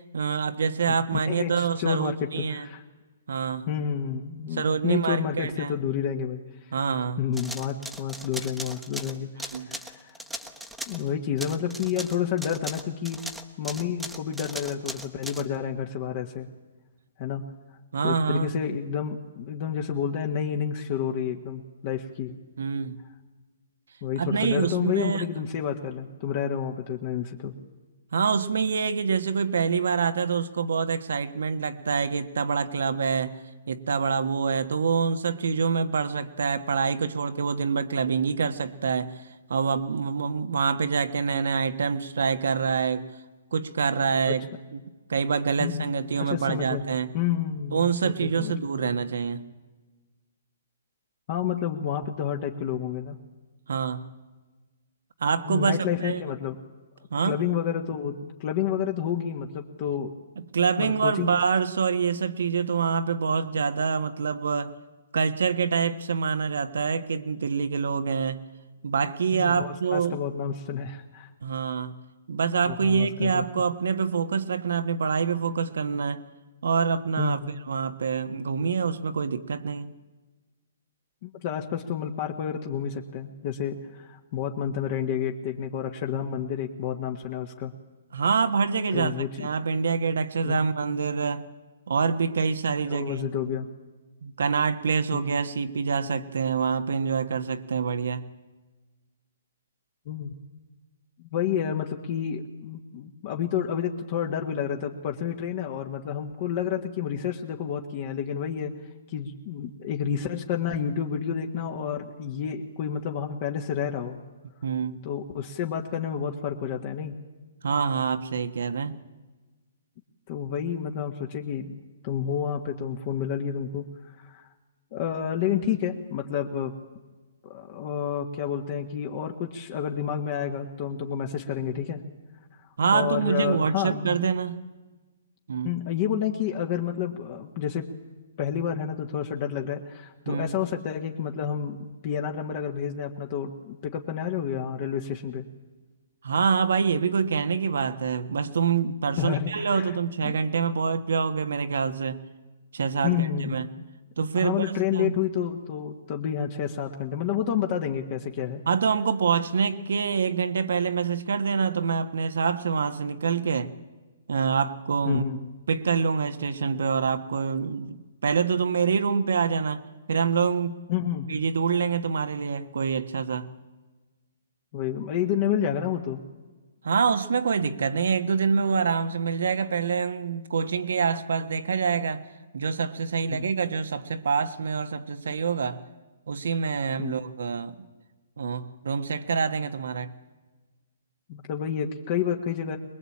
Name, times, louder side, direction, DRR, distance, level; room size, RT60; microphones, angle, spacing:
voice 1, 0.1-2.7 3.3-3.7 4.6-5.7 6.7-7.2 9.5-9.7 17.9-18.5 22.6-23.0 24.2-25.2 28.1-33.4 33.7-39.2 39.5-43.1 43.5-44.5 44.7-44.8 45.1-47.1 47.7-49.4 53.7-54.0 55.2-56.2 57.1-57.4 60.4-64.7 65.1-68.4 68.8-70.2 71.4-72.0 72.3-76.2 76.6-77.4 77.7-79.9 88.1-91.4 91.9-93.2 94.2-98.3 114.6-115.0 117.6-118.9 132.8-134.6 135.5-135.7 140.3-140.5 146.2-152.2 152.7-153.7 154.2-155.1 158.7-163.7 164.3-165.2 165.7-169.8 170.1-170.8 171.3-173.5 176.8-182.2 182.5-185.8 186.3-187.9 188.4-190.1, right 6 dB, 75° right, 10 dB, 1.5 m, -26 dB
voice 2, 1.3-2.8 3.7-6.7 7.2-10.2 10.9-13.2 13.6-16.5 17.2-17.4 18.0-22.3 24.0-27.5 44.3-44.4 45.6-46.8 47.1-49.0 51.3-53.2 55.4-56.6 57.2-60.1 60.8-61.3 69.3-71.3 72.6-73.4 77.2-77.5 81.2-87.7 88.9-89.5 90.4-90.6 92.9-93.7 95.1-95.2 100.0-100.4 101.2-108.7 109.1-114.2 115.0-117.1 120.3-121.8 122.0-123.8 124.2-124.5 124.9-126.7 127.4-132.0 132.9-134.3 135.6-137.9 138.4-145.4 149.2-150.0 150.2-150.4 153.0-153.6 154.3-158.6 165.0-165.5 170.9-171.4 174.7-176.2 183.3-183.4 187.0-187.1 191.3-192.8, left 8 dB, 40° left, 2 dB, 1.6 m, -30 dB
sound 1, 7.3-11.1 11.4-15.5, equal, ahead, 1.3 m, -38 dB
23.0 x 21.0 x 8.7 m, 1.3 s
hypercardioid pair, 155°, 0 cm